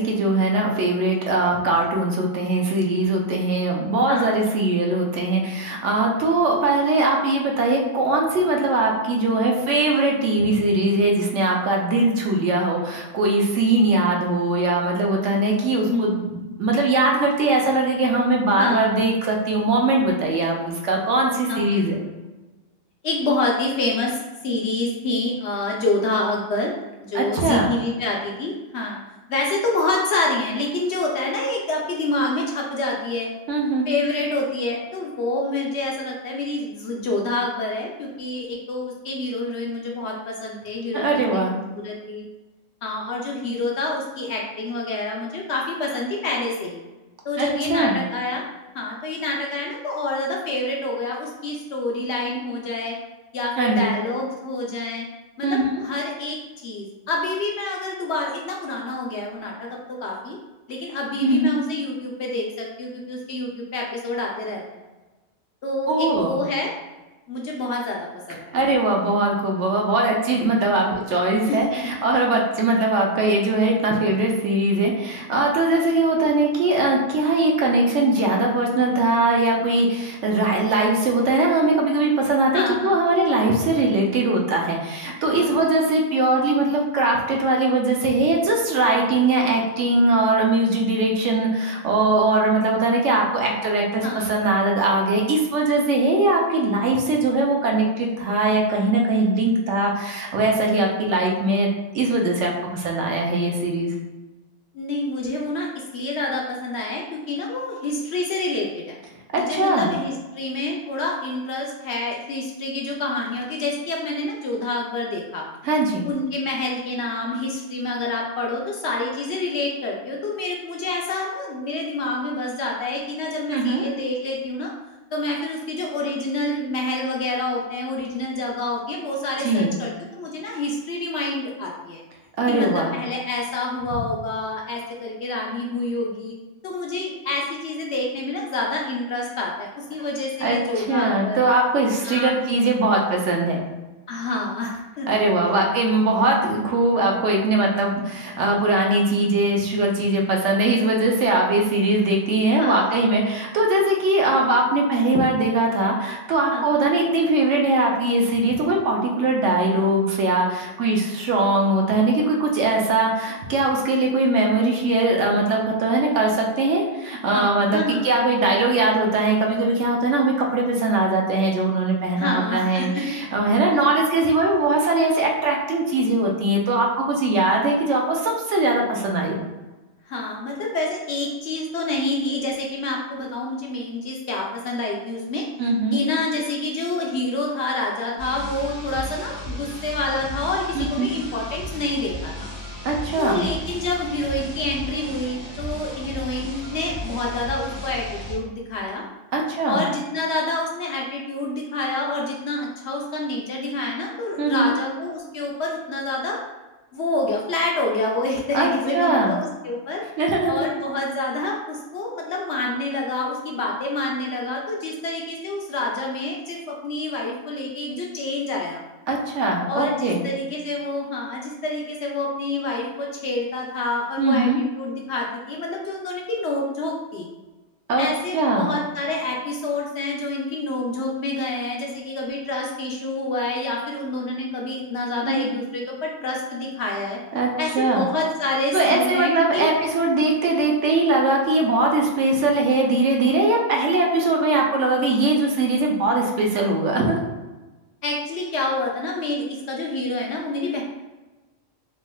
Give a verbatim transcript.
के जो है ना फेवरेट कार्टून्स होते हैं, सीरीज़ होते हैं, बहुत सारे सीरियल होते हैं। अ, तो पहले आप ये बताइए कौन-सी मतलब आपकी जो है फेवरेट टीवी सीरीज़ है जिसने आपका दिल छू लिया हो? कोई सीन याद हो या मतलब होता है ना कि उसको हुँ। मतलब याद करते ही ऐसा लगे कि हाँ, मैं हाँ, बार-बार देख सकती हूँ, मोमेंट बताइए आप उसका कौन-सी हाँ। सीरीज़ है? एक बहुत ही फ़ेमस सीरीज़ थी अ, जोधा अकबर जो अच्छा, ज़ी टीवी पे आती थी। हाँ, वैसे तो बहुत सारी हैं लेकिन जो होता है ना एक आपके दिमाग में छप जाती है, हुँ, हुँ, हुँ। फ़ेवरेट होती है, तो वो मुझे ऐसा लगता है मेरी ज़ जोधा अकबर है क्योंकि एक तो उसके हीरो-हीरोइन मुझे बहुत पसंद थे, हीरोइन भी अरे बड़ी वाह! खूबसूरत थी। हाँ, और जो हीरो था उसकी एक्टिंग वग़ैरह मुझे काफ़ी पसंद थी पहले से ही। तो जब ये अच्छा, नाटक आया हाँ, तो ये नाटक आया ना तो और ज़्यादा फ़ेवरेट हो गया। उसकी स्टोरी लाइन हो जाए या फिर हाँ जी। डायलॉग्स हो जाएँ, हुँ, मतलब हुँ। हर एक चीज़। अभी भी मैं अगर दोबारा इतना पुराना हो गया है वो नाटक अब तो काफ़ी, लेकिन अभी हुँ, भी मैं हुँ। उसे यूट्यूब पे देख सकती हूँ क्योंकि उसके यूट्यूब पे एपिसोड आते रहते हैं। तो एक ओह! वो है, मुझे बहुत ज़्यादा पसंद है। अरे वाह! बहुत खूब, बहुत बहुत अच्छी मतलब आपकी चॉइस है और बच्चे मतलब आपका ये जो है इतना फ़ेवरेट सीरीज़ है। अ, तो जैसे कि होता है ना कि अ, क्या ये कनेक्शन ज़्यादा पर्सनल था या कोई रा लाइफ़ से होता है ना हमें कभी-कभी पसंद आता है क्योंकि वो हाँ, हमारे लाइफ़ से रिलेटेड होता है। तो इस वज़ह से प्योरली मतलब क्राफ्टेड वाली वज़ह से है या जस्ट राइटिंग या एक्टिंग और म्यूज़िक डायरेक्शन औ और मतलब होता है ना कि आपको एक्टर एक्ट्रेस हाँ। पसंद आ आ गए इस वजह से है या आपकी लाइफ से जो है वो कनेक्टेड था या कहीं न कहीं लिंक था, वैसा ही आपकी लाइफ में इस वजह से आपको पसंद आया है ये सीरीज़? नहीं, मुझे वो ना इसलिए ज़्यादा पसंद आया है क्योंकि ना वो हिस्ट्री से रिलेटेड है। मुझे अच्छा। मतलब हिस्ट्री में थोड़ा इंटरेस्ट है, हिस्ट्री की जो कहानियाँ होती हैं जैसे कि अब मैंने ना जोधा अकबर देखा, हाँ जी। उनके महल के नाम हिस्ट्री में अगर आप पढ़ो तो सारी चीज़ें रिलेट करती हो। तो मेरे मुझे ऐसा ना मेरे दिमाग में बस जाता है कि ना जब मैं हुँ, हुँ। सीरियल देख लेती हूँ ना, तो मैं फिर उसके जो ओरिजिनल महल वगैरह होते हैं, ओरिजिनल जगह होती है, वो सारे जी। सर्च करती हूँ। तो मुझे ना हिस्ट्री रिमाइंड आती है। कि अरे मतलब वाह! पहले ऐसा हुआ होगा, ऐसे करके रानी हुई होगी। तो मुझे ऐसी चीज़ें देखने में ना ज़्यादा इंटरेस्ट आता है। उसी वज़ह से ये जोधा अच्छा, तो अकबर आपको हिस्ट्रिकल हाँ, चीज़ें बहुत पसंद है। हाँ। अरे वाह! वाक़ई में बहुत खूब आपको इतने मतलब अ, पुरानी चीज़ें, हिस्ट्ोरिकल चीज़ें पसंद है, इस वज़ह से आप ये सीरीज़ देखती हैं, हाँ, वाक़ई में। तो जैसे कि अब आपने पहली बार देखा था, तो आपको हाँ। होता है ना इतनी फ़ेवरेट है आपकी ये सीरीज़, तो कोई पर्टिकुलर डायलॉग्स या कोई सॉन्ग होता है ना कि कोई कुछ ऐसा, क्या उसके लिए कोई मेमोरी शेयर अ, मतलब होता है ना कर सकते हैं? अ, हाँ, मतलब हाँ, कि हाँ। क्या कोई डायलॉग याद होता है? कभी-कभी क्या होता है ना, हमें कपड़े पसंद आ जाते हैं, जो उन्होंने पहना हाँ। होता है अ, है ना? नॉलेज के सिवा भी बहुत सारी ऐसी अट्रैक्टिव चीज़ें होती हैं, तो आपको कुछ याद है कि जो आपको सबसे ज़्यादा पसंद आई हो? हाँ, मतलब वैसे एक चीज़ तो नहीं थी, जैसे कि मैं आपको बताऊँ मुझे मेन चीज़ क्या पसंद आई थी उसमें, हुँ, हुँ। कि ना जैसे कि जो हीरो था, राजा था, वो थोड़ा-सा ना गुस्से वाला था और किसी हुँ, को भी हुँ। इम्पोर्टेंस नहीं देता था। अच्छा। तो लेकिन जब हीरोइन की एंट्री हुई, तो हीरोइन ने बहुत ज़्यादा उसको एटीट्यूड दिखाया अच्छा। और जितना ज़्यादा उसने एटीट्यूड दिखाया और जितना अच्छा उसका नेचर दिखाया ना, तो हुँ, हुँ। राजा को उसके ऊपर उतना ज़्यादा वो हो गया, फ्लैट हो गया वो एक तरीके से अच्छा। कहूँ तो उसके ऊपर और बहुत ज़्यादा उसको मतलब मानने लगा, उसकी बातें मानने लगा। तो जिस तरीके से उस राजा में सिर्फ़ अपनी वाइफ़ को लेके एक जो चेंज आया अच्छा, और ओके। जिस तरीके से वो हाँ, जिस तरीके से वो अपनी वाइफ़ को छेड़ता था और वो हुँ, हुँ। एटीट्यूड दिखाती थी, मतलब जो दोनों की नोक-झोंक थी। ऐसे अच्छा। बहुत सारे एपिसोड्स हैं जो इनकी नोक-झोंक में गए हैं, जैसे कि कभी ट्रस्ट इश्यू हुआ है या फिर उन दोनों ने कभी इतना ज़्यादा हुँ, हुँ। एक-दूसरे के ऊपर ट्रस्ट दिखाया है। ऐसे अच्छा। बहुत सारे तो सीन ऐसे हैं मतलब क्योंकि एपिसोड देखते-देखते ही लगा कि ये बहुत स्पेशल है धीरे-धीरे या पहले एपिसोड में ही आपको लगा कि ये जो सीरीज़ है बहुत स्पेशल होगा? एक्चुअली क्या हुआ था ना मेरी इसका जो हीरो है ना वो मेरी बहन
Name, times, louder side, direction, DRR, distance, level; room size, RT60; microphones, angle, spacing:
voice 1, 0.0-21.9 27.1-27.7 33.5-33.9 40.9-41.6 47.4-48.0 53.6-53.9 55.4-55.6 61.2-61.5 65.9-66.4 68.5-101.7 101.9-103.9 109.5-109.9 115.6-116.1 123.5-123.9 129.4-129.7 132.4-132.9 140.4-140.6 140.9-143.6 145.1-179.4 185.6-186.0 190.7-191.1 192.8-193.5 199.3-199.8 204.4-204.7 208.5-208.7 208.9-209.3 210.2-210.6 219.1-220.2 224.2-224.6 227.9-228.1 228.3-228.7 235.2-235.5 237.3-238.0 238.7-247.2, right 2 dB, 70° right, 0 dB, 0.9 m, -21 dB
voice 2, 15.9-16.2 18.6-18.9 21.5-22.0 23.0-26.7 27.0-29.0 29.3-33.3 33.9-41.4 41.7-42.3 42.8-46.8 47.2-48.4 48.7-53.0 53.3-55.1 55.4-60.4 60.7-64.8 65.6-66.7 67.3-68.5 71.5-71.9 82.5-82.9 85.4-85.5 94.0-94.3 104.7-109.0 109.4-115.4 116.1-124.7 125.1-132.0 132.5-136.3 136.6-141.4 142.0-142.3 144.1-145.1 145.4-145.6 152.6-153.0 156.5-156.7 167.3-168.1 172.2-173.1 180.1-185.5 185.9-192.5 193.2-199.0 199.7-206.4 206.9-210.0 210.5-218.8 219.7-224.5 224.8-227.3 228.0-237.2 237.6-239.7 248.0-250.8, left 2 dB, 65° left, -1 dB, 0.7 m, -27 dB
sound 1, 188.2-198.4, left 1 dB, 30° right, 0.8 m, -35 dB
3.2 x 2.6 x 2.2 m, 1.1 s
omnidirectional pair, 1.3 m